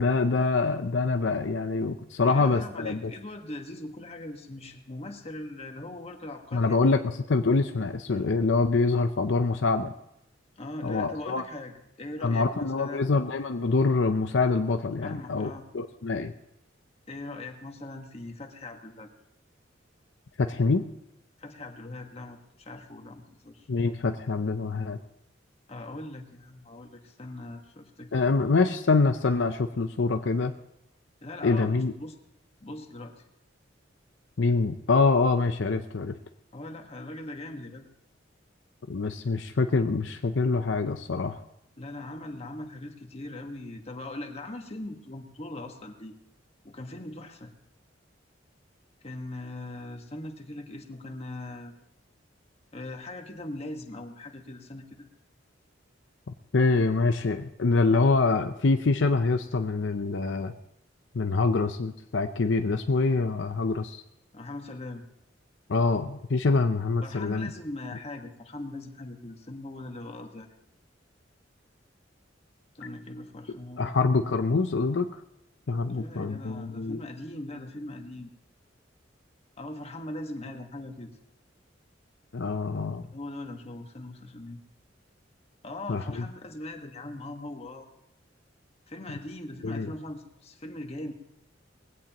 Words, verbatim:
ده ده ده انا بقى يعني بصراحه لا بس. هو ال- ادوارد لذيذ وكل حاجه، بس مش الممثل اللي هو برضه ما انا العبقري بقول لك، يعني. اصل انت بتقول لي ثنائي اللي هو بيظهر في ادوار مساعده. اه لا، هو طب اقول لك هو حاجه، ايه انا رايك عارف ان هو بيظهر مثلا؟ دايما بدور مساعد البطل يعني، فاهمك او اه. دور ثنائي. ايه رايك مثلا في فتحي عبد الوهاب؟ فتحي مين؟ فتحي عبد الوهاب، لا ما مش عارفه، لا ما تهزرش. مين فتحي عبد الوهاب؟ اقول لك يا عم، اقول لك استنى افتكر. آه، ماشي، استنى استنى اشوف له صوره كده. لا لا ايه ده؟ اه، بص مين؟ بص بص دلوقتي. مين؟ اه اه ماشي، عرفته عرفته. اه لا الراجل ده جامد يا جدع. بس مش فاكر مش فاكر له حاجه الصراحه. لا لا، عمل عمل حاجات كتير قوي. طب اقول لك، ده عمل فيلم بطولة بطولة اصلا ليه، وكان فيلم تحفة. كان آه، استنى افتكر لك اسمه. كان آه، آه، حاجة كده ملازم او حاجة كده، استنى كده. ايه ماشي، ده اللي هو في في شبه يا اسطى من ال من هجرس بتاع الكبير ده، اسمه ايه هجرس؟ محمد سلام. اه في شبه من محمد فرحان سلام. ملازم آه، حاجة، فرحان ملازم حاجة كده، استنى هو ده اللي قصدي عليه. استنى كده، فرحان. حرب كرموز قصدك؟ في حرب لا يا جدع، ده كرموز. فيلم قديم، لا ده فيلم قديم. اه فرحان ملازم آدم حاجة كده. اه هو ده ولا مش هو؟ استنى بص عشان ايه. اه فرحان فرحان. ملازم آدم يا عم، اه هو اه. فيلم قديم، ده فيلم ألفين وخمسة بس فيلم جامد.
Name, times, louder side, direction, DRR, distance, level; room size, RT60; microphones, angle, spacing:
voice 1, 0.0-3.1 6.5-9.9 10.8-11.4 12.2-16.3 20.4-20.9 23.7-25.0 28.1-30.5 31.4-31.9 34.4-36.2 38.9-41.4 56.3-60.5 61.1-64.0 65.7-67.5 73.8-75.2 75.7-77.0 82.3-83.1 85.9-86.2 89.6-89.9, left 3 dB, 75° left, 7 dB, 0.6 m, -25 dB
voice 2, 2.3-6.8 10.6-11.7 12.0-13.1 15.0-15.7 17.1-19.1 21.4-23.7 25.7-28.5 31.2-32.1 32.6-33.2 36.5-37.9 41.8-46.1 46.6-47.5 49.0-51.7 52.7-55.1 64.3-65.0 67.0-70.5 72.8-74.0 75.9-78.3 79.6-81.1 83.1-84.6 85.6-87.9 88.9-91.1, left 2 dB, 35° left, 4 dB, 1.5 m, -40 dB
20.5 x 16.0 x 3.0 m, 0.80 s
head